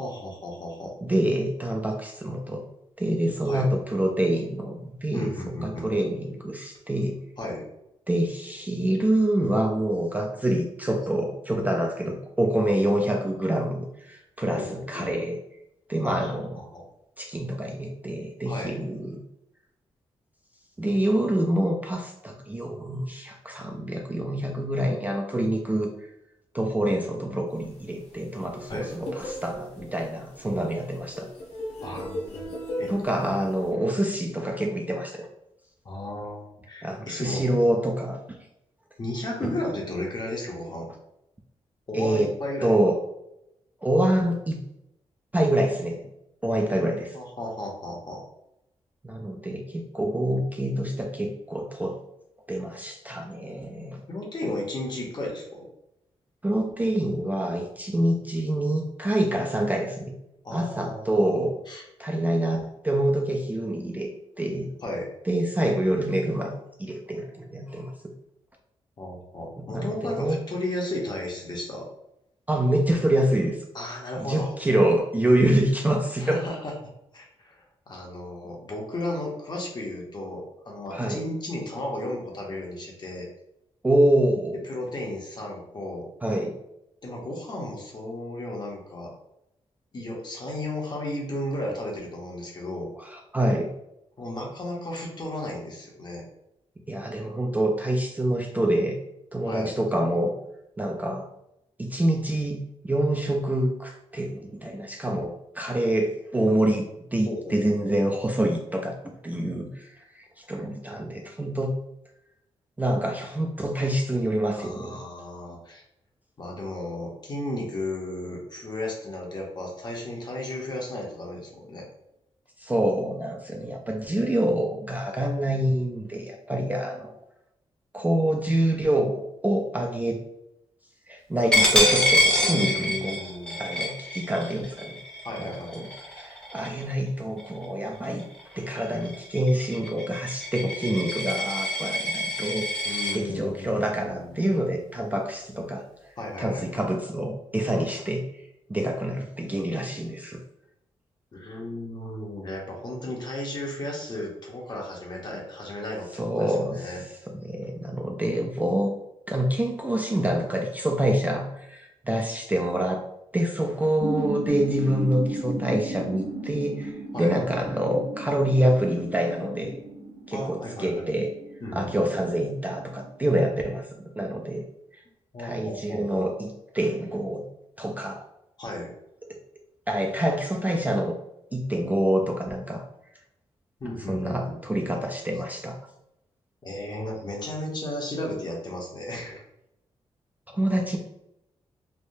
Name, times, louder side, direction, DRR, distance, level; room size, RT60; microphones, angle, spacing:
voice 1, 0.0-1.0 3.4-3.7 5.1-5.9 7.4-7.6 14.5-15.2 16.0-16.9 18.5-18.7 28.7-28.9 31.8-32.4 32.8-33.2 35.8-37.4 39.0-40.9 41.9-42.7 47.1-48.2 54.1-55.7 60.4-61.9 64.8-65.1 69.0-71.9 73.7-74.5 76.2-83.3 84.6-86.1 87.0-89.1 89.9-92.9 94.2-96.2 99.4-99.7 107.2-108.0 114.6-115.8 116.4-121.8 132.4-133.6 135.2-135.8 142.8-144.4 146.2-146.7 151.3-157.0 167.1-167.4 170.3-171.1 171.6-172.1 175.3-176.3 178.6-178.9 183.8-184.6 186.6-189.4, left 1 dB, 40° left, -1 dB, 0.8 m, -34 dB
voice 2, 1.0-2.6 3.0-5.3 5.6-7.2 8.1-15.4 15.9-16.6 17.2-19.2 20.8-25.9 26.5-31.3 32.9-35.3 36.8-38.4 39.4-39.5 41.9-42.3 42.6-43.0 43.8-44.6 45.3-46.0 46.4-47.2 49.0-52.0 52.5-54.0 56.4-60.1 60.5-61.6 62.0-64.1 64.4-64.7 65.3-67.9 69.6-70.4 72.5-73.6 74.2-76.4 80.9-81.2 83.8-84.6 86.2-86.6 93.0-93.7 96.9-99.0 99.3-100.3 100.8-101.3 101.8-102.6 102.8-111.8 112.8-115.0 122.6-127.1 127.9-130.2 131.1-133.2 133.6-135.0 135.4-135.9 136.1-138.3 138.5-145.8 146.4-148.2 148.7-150.4 156.2-156.9 157.3-158.9 159.3-163.0 163.3-166.9 167.2-169.8 170.3-171.3 171.7-174.6 175.4-177.4 177.8-178.3 179.9-181.2 181.5-182.8 184.1-185.8 190.5-191.0, right 1 dB, 15° right, 1 dB, 0.3 m, -26 dB
sound 1, 27.6-33.7, left 1 dB, 80° left, 0.9 m, -38 dB
Coin (dropping), 131.5-136.9 137.4-137.7 138.0-143.2, left 1 dB, 10° left, 0.7 m, -26 dB
sound 2, 164.0-173.2, right 2 dB, 80° right, 0.9 m, -34 dB
3.3 x 2.0 x 2.6 m, 0.82 s
cardioid pair, 95°, 11 cm